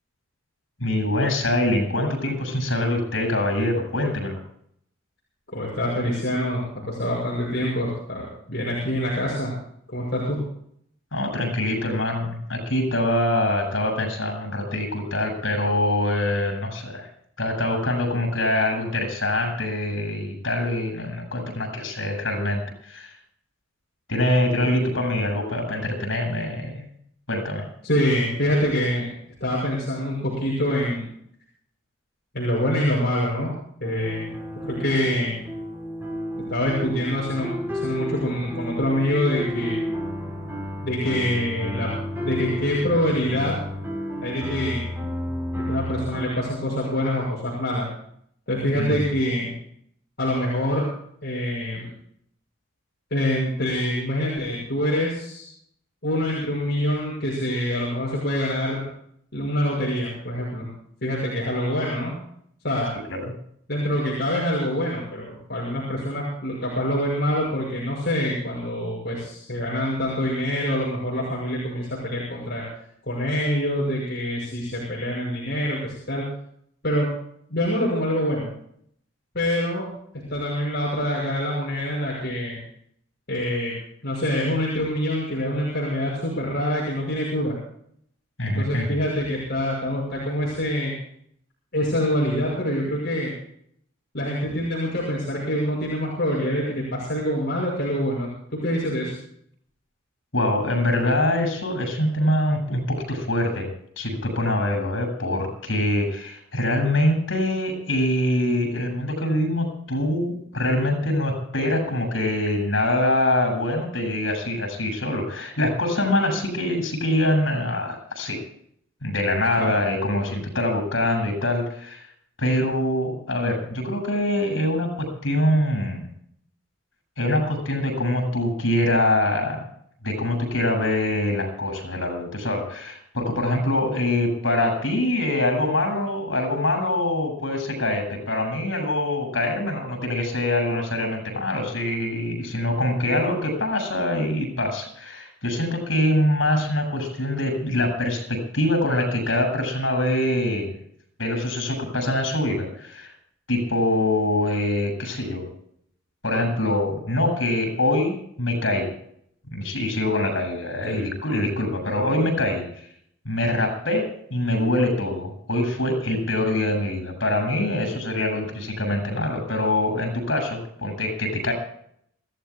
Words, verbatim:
Mi buena Siley, ¿cuánto tiempo sin saber de usted, caballero? Cuéntemelo. ¿Cómo estás, Feliciano? Ha pasado bastante tiempo. ¿Está bien aquí en la casa? ¿Cómo estás tú? No, tranquilito, hermano. Aquí estaba, estaba pensando un ratico y tal, pero eh, no sé. Estaba, estaba buscando como que algo interesante y tal, y no, no encuentro nada que hacer realmente. ¿Tiene, tiene algo para mí, algo para, para entretenerme? Cuéntame. Sí, fíjate que estaba pensando un poquito en, en lo bueno y lo malo, ¿no? Eh, yo creo que estaba discutiendo hace no, hace no mucho con, con otro amigo de que, de que, la, de que qué probabilidad hay de que, de que a una persona le pasen cosas buenas o cosas malas. Entonces, fíjate Ujú. que a lo mejor... eh, Entre, imagínate, tú eres uno entre un millón que se, a lo mejor se puede ganar una lotería, por ejemplo. Fíjate que es algo bueno, ¿no? O Sí, sea, claro. dentro de lo que cabe es algo bueno, pero para algunas personas lo, capaz lo ven malo porque, no sé, cuando pues se ganan tanto dinero, a lo mejor la familia comienza a pelear contra, con ellos, de que si se pelean el dinero, que si tal. Pero veámoslo como algo bueno. Pero está también la otra cara de la moneda en la que eh, no sé, es uno entre un millón que le da una enfermedad súper rara que no tiene cura. Entonces, Ujú. fíjate que está, está, está como ese, esa dualidad, pero yo creo que la gente tiende mucho a pensar que uno tiene más probabilidades de que le pase algo malo que algo bueno. ¿Tú qué dices de eso? Wow, en verdad eso es un tema un un poquito fuerte, si tú te pones a verlo, ¿eh? Porque realmente eh, en el mundo que vivimos tú realmente no esperas como que nada bueno te llegue así, así solo. Las cosas malas sí que, sí que llegan ah, así, de la nada, eh, Claro. como si tú estás buscando y tal. Pero, a ver, yo creo que es una cuestión. Es una cuestión de cómo tú quieras, de cómo tú quieras ver las cosas de la vida, tú sabes. Porque, por ejemplo, eh, para ti eh, algo malo, algo malo puede ser caerte. Para mí algo caerme no, no tiene que ser algo necesariamente malo, sí, sino como que algo que pasa y pasa. Yo siento que es más una cuestión de la perspectiva con la que cada persona ve, ve los sucesos que pasan en su vida. Tipo, eh, qué sé yo. Por ejemplo, no que hoy me caí, y sí, sigo con la caída, eh, y Sí. discul- y disculpa, pero hoy me caí, me rapé y me duele todo. Hoy fue el peor día de mi vida. Para mí eso sería algo intrínsecamente malo, pero en tu caso, ponte que te caes.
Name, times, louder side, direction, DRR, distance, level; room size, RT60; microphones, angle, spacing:
voice 1, 0.8-4.4 11.1-17.1 17.4-23.2 24.1-26.9 27.3-27.7 48.8-49.0 63.1-63.2 88.4-89.0 100.3-103.7 104.0-118.4 119.0-122.1 122.4-126.1 127.2-129.6 130.0-150.7 151.2-153.1 153.5-155.4 156.2-158.9 159.5-162.6 163.3-171.5, left 1 dB, 80° left, 3 dB, 7.3 m, -24 dB
voice 2, 5.5-9.5 9.9-10.4 27.8-29.1 29.4-31.1 32.3-33.5 33.8-34.3 34.6-35.4 36.5-39.9 40.8-41.9 42.2-43.5 44.2-44.9 45.7-47.8 48.5-49.5 50.2-50.8 51.2-51.9 53.1-55.5 56.0-58.8 59.3-60.7 61.0-62.1 62.6-62.9 63.7-72.6 73.1-76.2 76.8-77.1 77.5-78.5 79.3-79.9 80.3-82.6 83.3-83.7 84.0-87.5 88.6-90.9 91.7-93.3 94.1-99.1 119.6-119.8 160.9-161.0, left 1 dB, 55° left, -5 dB, 6.6 m, -25 dB
sound 1, 33.8-46.3, left 1 dB, 10° right, 4.8 m, -32 dB
27.5 x 16.0 x 2.4 m, 0.67 s
head